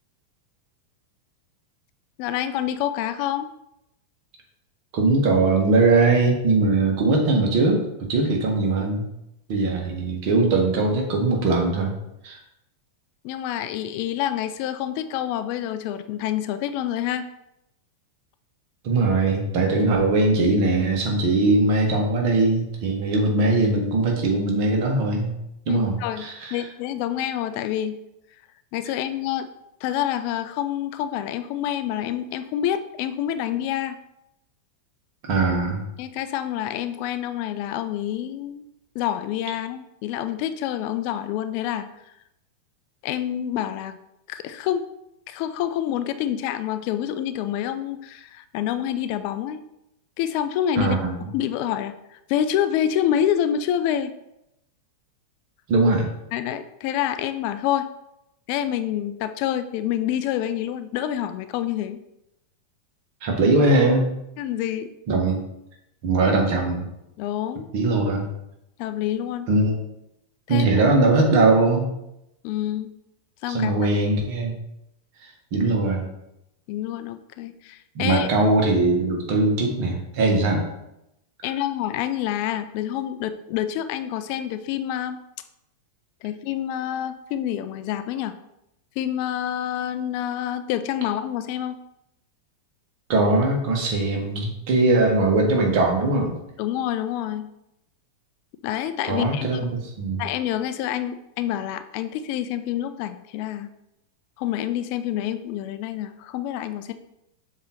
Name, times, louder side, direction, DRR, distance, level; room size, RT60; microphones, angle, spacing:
voice 1, 2.2-3.5 13.2-17.3 25.7-28.0 28.7-29.5 29.8-34.0 36.0-38.7 38.9-41.9 43.0-44.0 44.3-44.8 45.3-49.6 50.2-51.0 51.3-54.1 56.3-57.9 58.5-62.0 64.4-64.9 67.2-67.7 68.8-69.5 70.5-70.7 72.4-72.9 73.4-73.7 76.7-78.3 81.4-85.2 86.2-88.3 89.0-91.8 96.6-97.5 98.6-99.6 100.2-103.7 104.4-106.9, left 11 dB, 45° left, 10 dB, 0.4 m, -27 dB
voice 2, 4.9-9.1 9.5-11.9 12.2-12.4 18.8-25.3 25.7-26.6 35.2-35.8 50.8-51.2 55.7-56.1 63.2-64.1 65.1-65.4 66.0-66.8 67.7-68.3 69.5-69.8 70.5-71.9 73.5-74.5 75.5-76.1 77.9-80.6 93.1-96.3 99.1-99.7 100.0-100.2, right 2 dB, 45° right, 1 dB, 1.5 m, -20 dB
7.2 x 3.0 x 4.4 m, 0.85 s
figure-of-eight pair, 90°, 0 cm